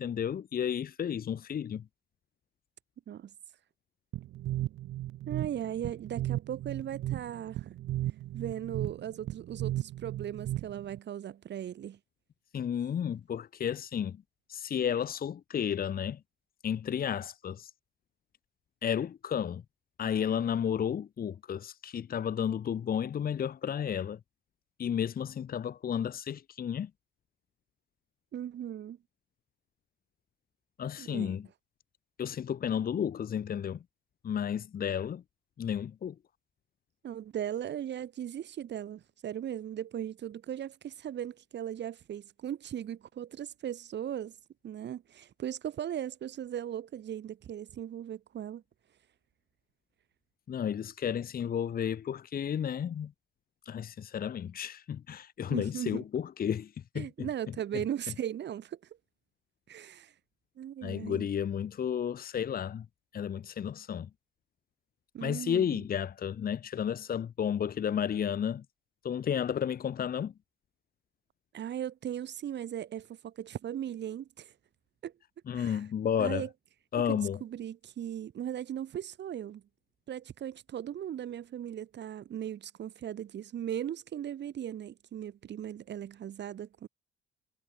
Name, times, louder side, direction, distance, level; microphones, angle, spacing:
voice 1, 0.0-1.8 12.5-14.2 14.5-16.2 16.6-17.7 18.8-19.6 20.0-24.2 24.8-26.9 30.8-31.5 32.2-33.8 34.2-35.2 35.6-36.1 50.5-53.1 53.7-57.3 57.7-57.8 60.8-62.9 63.1-64.1 65.2-68.6 69.0-70.3 75.5-76.4 76.9-77.4, left 8 dB, 50° left, 1.0 m, -32 dB
sound 1, 4.1-11.0, right 14 dB, 80° right, 1.2 m, -35 dB
voice 2, 5.3-7.7 8.3-12.0 28.3-29.0 31.0-31.4 37.0-44.3 44.6-48.6 55.5-56.0 57.0-58.8 59.7-60.1 60.6-61.3 65.1-65.8 71.5-74.5 75.0-75.1 75.5-75.8 76.2-76.5 77.1-79.6 80.1-86.9, right 10 dB, 60° right, 1.9 m, -38 dB
cardioid pair, 90°, 20 cm